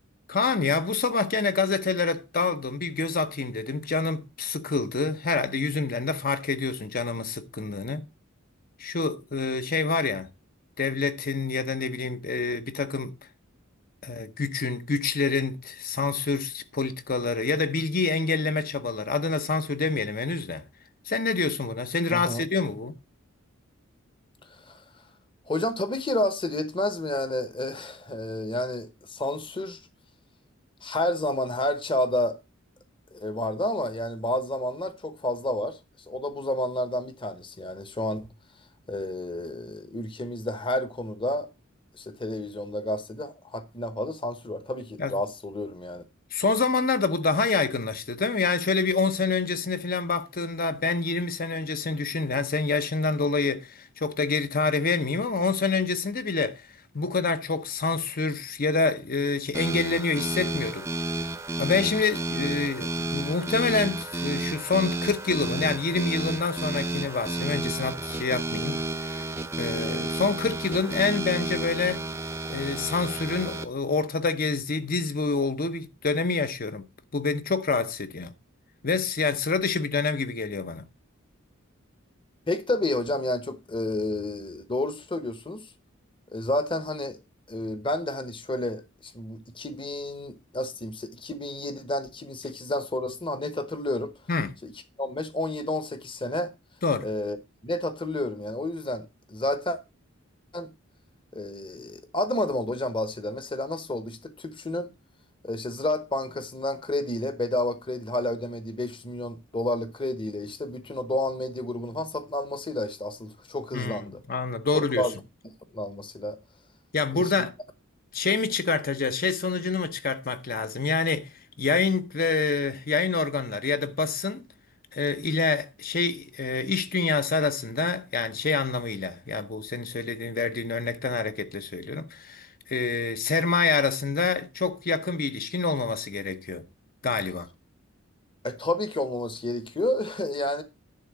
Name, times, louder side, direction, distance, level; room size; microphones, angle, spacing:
voice 1, 0.3-8.1 8.8-10.3 10.8-13.1 14.0-20.6 21.1-23.0 45.0-45.1 46.3-56.7 56.9-60.9 61.6-69.3 69.6-72.0 72.5-76.9 77.1-78.3 78.8-80.8 94.3-94.5 96.8-97.1 113.7-115.0 116.9-117.5 118.1-121.3 121.6-124.4 124.9-136.6 137.0-137.5, left 4 dB, 45° left, 0.9 m, -27 dB
voice 2, 22.1-22.4 24.7-24.8 25.5-29.8 30.8-32.4 33.1-35.8 36.1-38.3 38.9-41.5 42.0-46.0 82.5-85.7 86.3-87.2 87.5-94.1 94.6-94.7 95.0-96.5 97.0-97.4 97.6-99.8 100.5-100.7 101.3-104.9 105.4-114.2 114.7-115.2 115.7-116.4 117.1-117.5 138.4-140.6, left 1 dB, 25° left, 1.1 m, -30 dB
sound 1, 59.5-73.7, right 2 dB, 15° right, 0.6 m, -31 dB
10.5 x 3.8 x 7.4 m
head